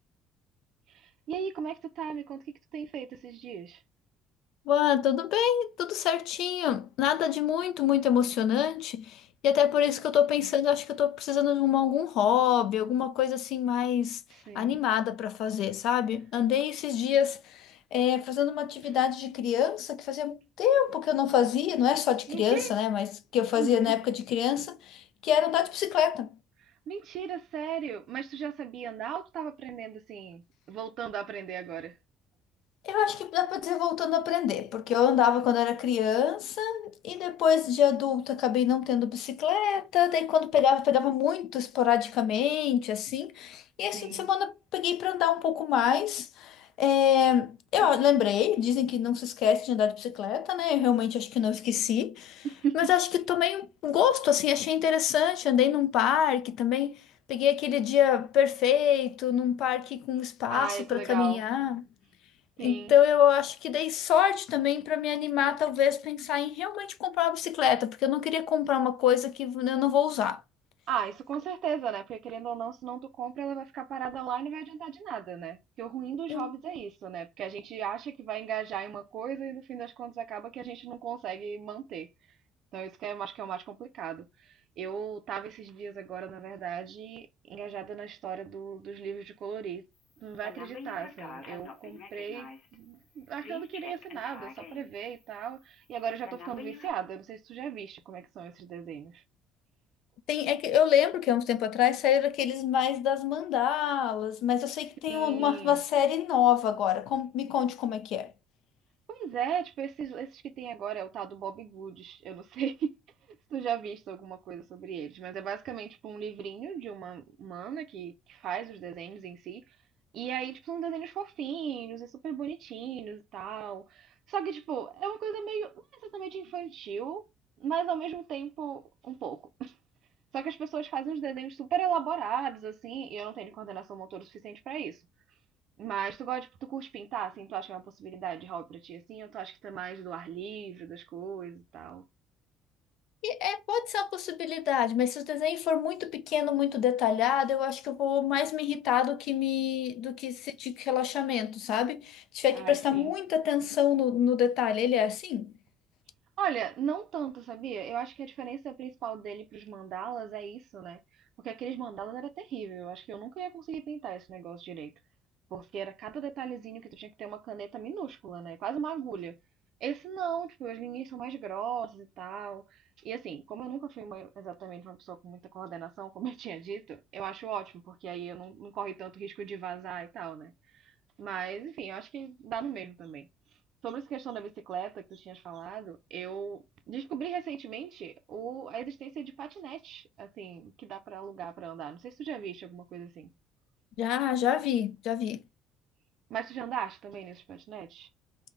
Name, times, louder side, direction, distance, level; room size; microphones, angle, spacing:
voice 1, 0.9-3.8 14.3-14.8 18.9-19.0 22.3-22.7 23.6-23.9 26.9-30.4 30.7-32.0 43.8-44.3 47.8-47.9 52.4-52.8 60.5-61.4 62.6-62.9 70.9-82.1 82.7-89.8 90.2-99.2 105.1-105.8 109.1-112.9 113.5-119.6 120.1-125.7 126.0-127.2 127.6-129.7 130.3-135.0 135.8-142.0 152.5-153.1 156.4-161.0 161.4-164.9 165.5-169.4 169.8-180.9 181.2-183.3 183.8-193.3 196.3-198.1, right 8 dB, 55° right, 0.4 m, -37 dB
voice 2, 4.7-14.2 14.5-26.3 32.8-52.5 52.7-57.0 57.3-61.8 62.6-70.4 76.3-76.5 100.3-108.3 143.2-155.5 194.0-195.4, left 10 dB, 70° left, 0.4 m, -26 dB
Telephone, 90.4-92.8 93.4-94.9 95.3-95.4 96.2-96.9, left 4 dB, 50° left, 0.8 m, -45 dB
3.2 x 2.1 x 3.6 m
cardioid pair, 150°, 0 cm